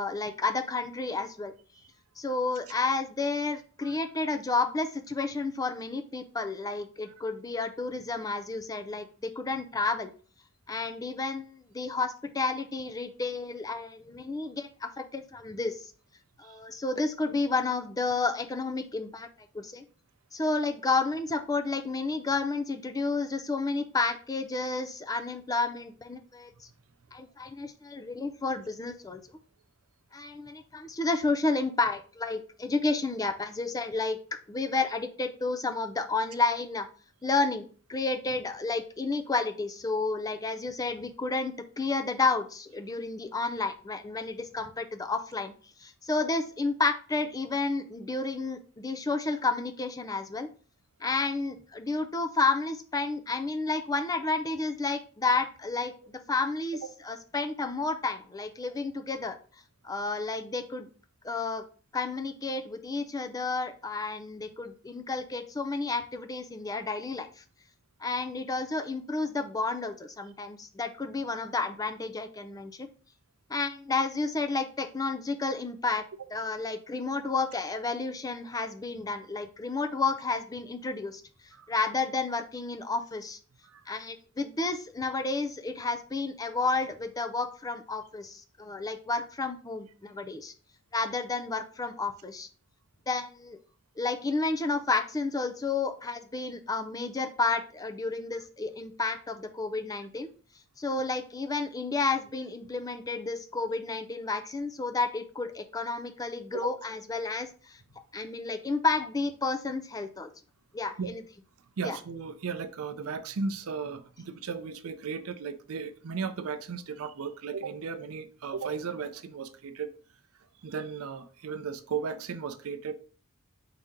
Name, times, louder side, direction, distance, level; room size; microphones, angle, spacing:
voice 1, 0.0-1.5 2.2-10.1 10.7-15.9 16.4-19.3 19.5-19.8 20.3-26.7 27.1-29.2 30.1-34.2 34.5-36.9 37.2-45.5 45.8-50.5 51.0-59.4 59.8-60.9 61.2-61.6 61.9-67.3 68.0-72.9 73.5-76.0 76.3-81.2 81.7-83.4 83.9-90.5 90.9-92.5 93.1-93.6 94.0-100.3 100.8-107.8 108.1-110.3 110.7-111.2 111.8-112.0, left 3 dB, 15° left, 0.4 m, -31 dB
voice 2, 111.8-119.9 120.6-122.9, right 5 dB, 85° right, 0.5 m, -35 dB
4.8 x 2.7 x 3.6 m
head